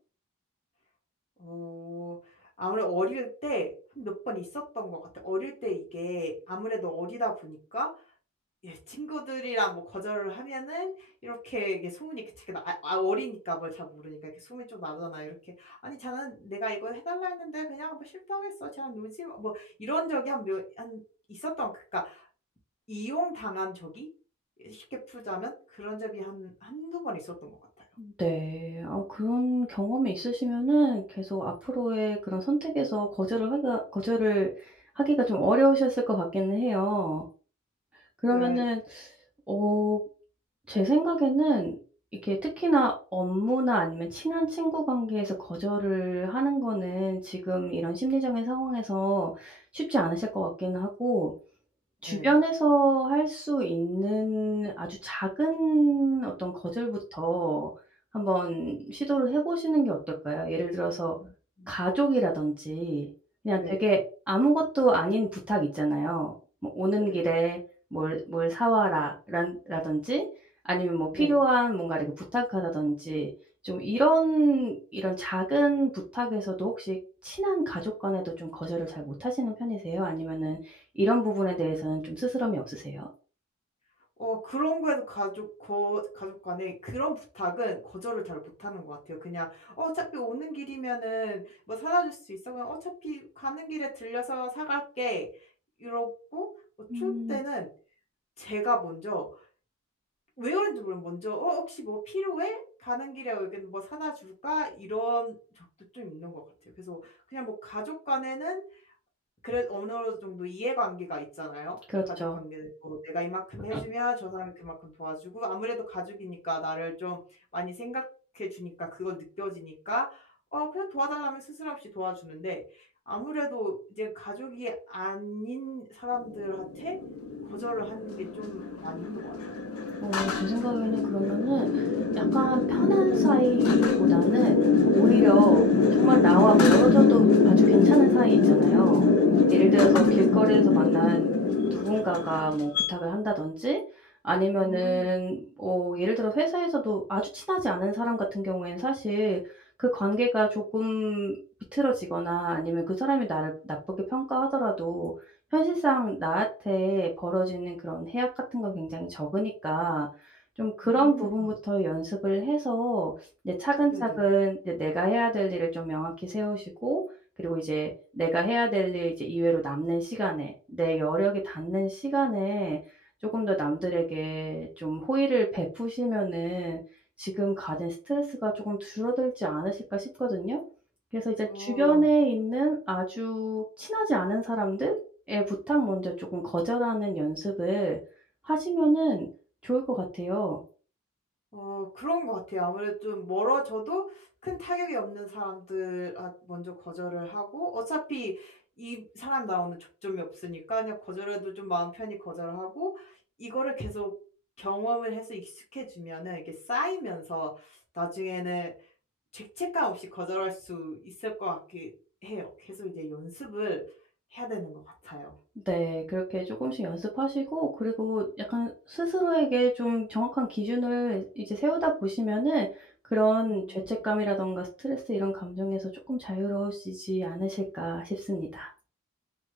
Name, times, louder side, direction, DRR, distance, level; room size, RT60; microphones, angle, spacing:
voice 1, 1.4-2.2 2.6-7.9 8.6-21.0 21.3-22.3 22.9-24.1 24.6-27.6 38.2-38.6 52.1-52.3 61.2-61.3 61.6-61.7 63.6-63.8 67.0-67.2 71.1-71.4 84.2-95.3 95.8-96.5 96.9-97.7 98.4-99.3 100.4-105.7 105.9-106.4 106.8-108.6 109.4-111.8 112.1-117.2 117.5-118.1 118.3-120.3 120.5-127.0 127.4-129.5 139.8-140.0 144.6-145.1 160.8-161.5 163.9-164.2 181.4-182.1 191.5-203.1 203.4-204.1 204.6-208.7 209.3-211.9 212.2-213.8 214.3-215.4 223.5-223.9, equal, 30° left, -1 dB, 1.0 m, -33 dB
voice 2, 28.0-37.3 38.2-39.1 39.5-40.0 40.7-41.8 42.2-51.3 52.0-57.7 58.1-61.2 61.7-63.1 63.4-64.0 64.3-66.3 66.6-67.6 67.9-70.3 70.6-73.3 73.6-77.0 77.2-83.1 96.9-97.4 111.9-112.4 113.7-113.8 130.0-134.6 134.9-135.7 135.9-139.1 139.5-141.3 141.6-151.4 151.7-155.1 155.5-160.1 160.6-163.1 163.4-167.0 167.4-172.8 173.3-176.8 177.2-180.6 181.1-185.0 185.3-188.0 188.4-189.3 189.6-190.6 215.7-228.7, right 1 dB, 5° right, -3 dB, 0.5 m, -27 dB
sound 1, 126.5-142.9, left 4 dB, 90° left, 0.4 m, -22 dB
3.7 x 2.1 x 3.1 m, 0.36 s
head